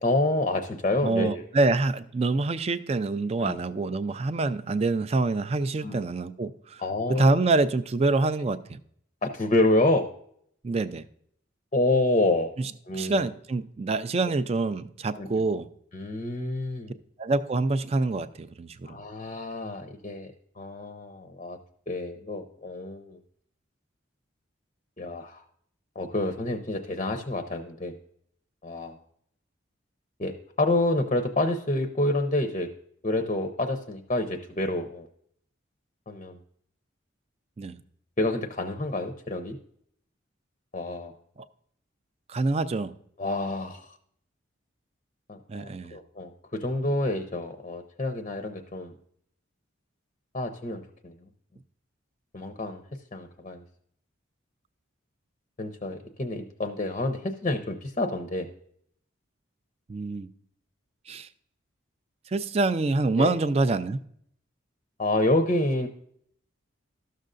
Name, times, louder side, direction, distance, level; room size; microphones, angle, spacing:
voice 1, 0.0-1.4 3.4-3.6 5.8-6.0 6.8-7.4 9.2-10.1 11.7-12.5 12.9-13.3 15.2-15.4 15.9-16.9 18.9-21.6 21.9-23.2 25.0-25.4 26.0-28.0 28.6-29.0 30.2-32.7 33.0-35.1 36.1-36.4 38.2-39.6 40.7-41.1 43.2-43.9 45.3-48.9 50.3-51.1 52.3-52.8 53.1-53.6 55.6-58.5 63.2-63.3 65.0-65.9, left 2 dB, 35° left, 0.6 m, -28 dB
voice 2, 1.0-6.8 7.1-8.8 10.6-11.0 12.6-15.7 17.2-19.0 37.6-37.8 42.3-42.9 45.5-46.0 59.9-60.3 61.1-61.3 62.3-64.0, right 3 dB, 30° right, 0.3 m, -26 dB
13.0 x 6.5 x 2.5 m
head